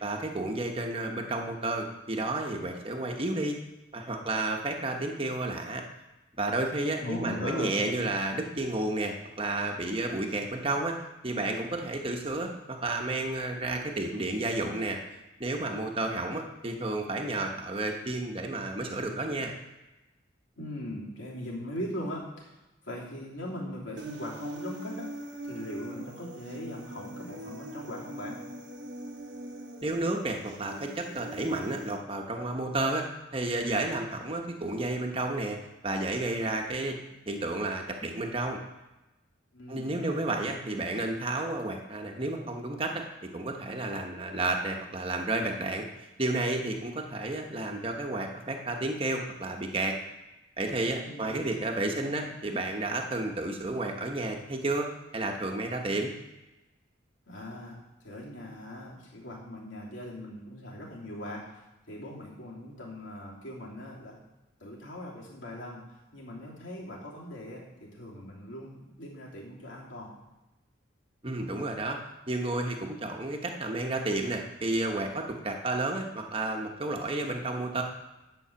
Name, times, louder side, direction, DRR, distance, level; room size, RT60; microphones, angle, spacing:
voice 1, 0.0-3.6 3.9-5.8 6.4-11.0 11.2-15.0 15.4-19.6 29.8-33.1 33.3-35.6 35.8-37.0 37.3-38.6 39.7-45.9 46.2-50.0 50.6-56.1 71.2-72.0 72.3-77.8, right 2 dB, 30° right, 2 dB, 1.0 m, -31 dB
voice 2, 7.0-8.0 20.5-22.6 22.8-25.1 25.4-28.4 39.5-40.6 51.0-51.5 51.9-52.3 57.3-64.2 64.6-70.1, left 1 dB, 70° left, -4 dB, 3.1 m, -40 dB
Human voice, 24.0-32.0, right 1 dB, 60° right, 1.0 m, -42 dB
10.5 x 5.6 x 7.0 m, 1.0 s
head